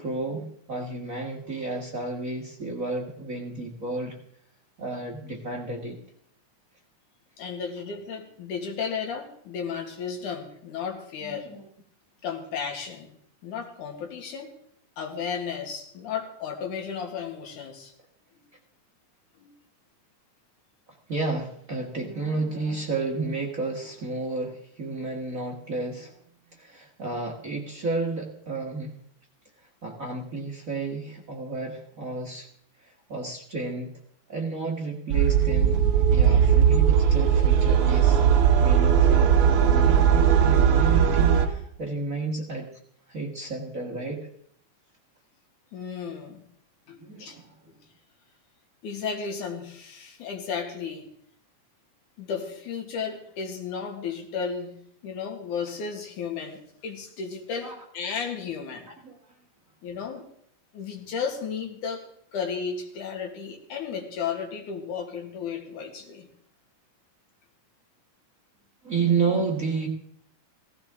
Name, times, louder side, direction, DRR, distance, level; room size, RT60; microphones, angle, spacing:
voice 1, 0.0-4.2 4.8-6.0 11.2-11.6 21.1-26.1 26.5-28.9 29.8-32.5 32.8-33.9 34.3-35.8 36.1-42.7 43.1-44.3 47.0-47.6 57.6-57.8 59.0-59.2 68.8-69.9, right 3 dB, 40° right, 1 dB, 1.2 m, -31 dB
voice 2, 7.4-11.5 12.2-13.1 13.4-14.5 15.0-17.9 19.4-19.5 45.7-46.4 46.9-47.4 47.7-47.8 48.8-51.1 52.2-54.7 55.0-58.9 59.8-60.2 60.7-62.0 62.3-66.3, left 6 dB, 80° left, 3 dB, 3.3 m, -34 dB
sound 1, 35.1-41.5, right 8 dB, 55° right, 1.8 m, -19 dB
16.5 x 16.0 x 3.6 m, 0.65 s
omnidirectional pair, 3.5 m